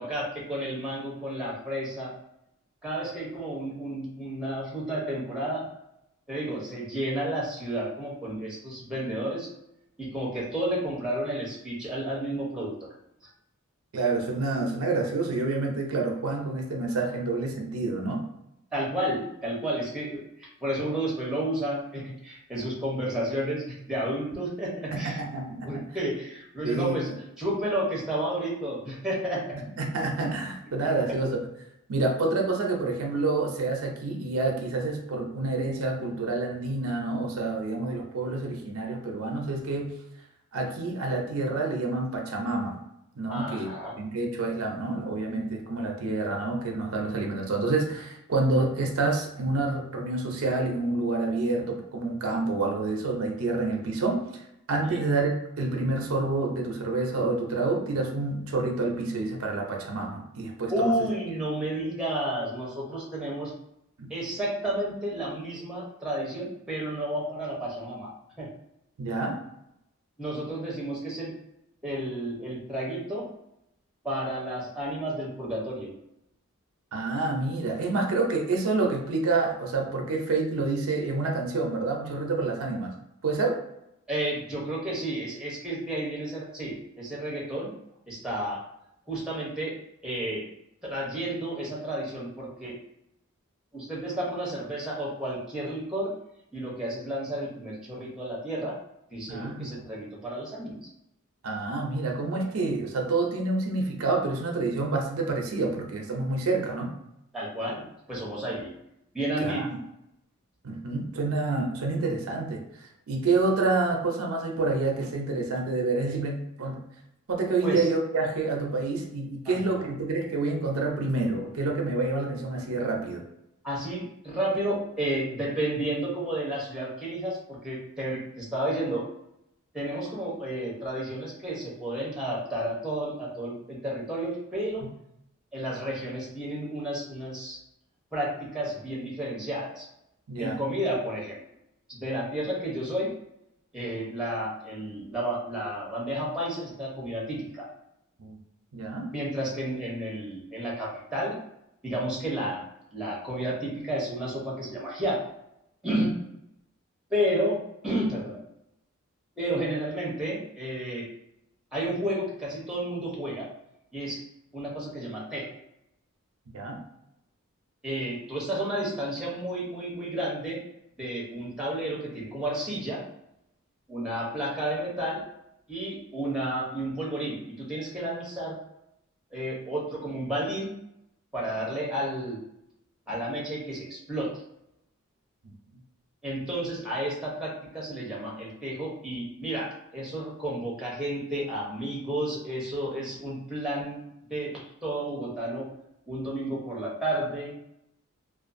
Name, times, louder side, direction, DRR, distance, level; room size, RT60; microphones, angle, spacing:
voice 1, 0.0-2.1 2.8-5.7 6.3-9.5 10.0-12.7 18.7-25.2 25.6-27.1 27.4-29.6 43.3-44.0 54.8-55.0 60.7-63.5 64.1-68.1 68.4-68.5 70.2-71.3 71.8-73.3 74.0-75.9 84.1-87.7 88.1-88.6 89.1-89.8 90.0-90.4 90.8-92.8 93.7-96.1 96.5-98.8 99.1-100.9 107.3-108.7 109.1-109.6 117.6-117.9 119.4-119.9 123.6-129.0 129.7-134.8 135.5-137.6 138.1-139.9 140.4-141.4 141.9-143.1 143.7-147.7 149.1-151.4 151.8-152.6 152.9-155.3 155.8-156.1 157.1-158.4 159.4-161.1 161.7-163.5 163.9-164.2 164.5-165.6 167.8-170.6 171.0-173.0 173.9-175.2 175.7-178.6 179.3-180.7 181.3-182.4 183.1-184.4 186.2-195.7 196.1-197.5, right 1 dB, 5° right, -5 dB, 0.7 m, -31 dB
voice 2, 13.9-18.3 24.9-25.9 26.6-27.1 29.5-31.4 31.9-40.0 40.5-42.8 43.2-43.7 44.0-54.2 54.7-60.9 64.0-64.1 69.0-69.4 76.9-82.9 83.2-83.6 99.3-99.8 101.4-107.0 109.4-109.8 110.6-116.8 117.3-123.2 134.8-134.9 140.3-140.6 148.2-148.4 148.7-149.1 156.0-156.1 166.5-166.8, right 3 dB, 80° right, 1 dB, 0.5 m, -28 dB
2.5 x 2.3 x 2.5 m, 0.82 s
head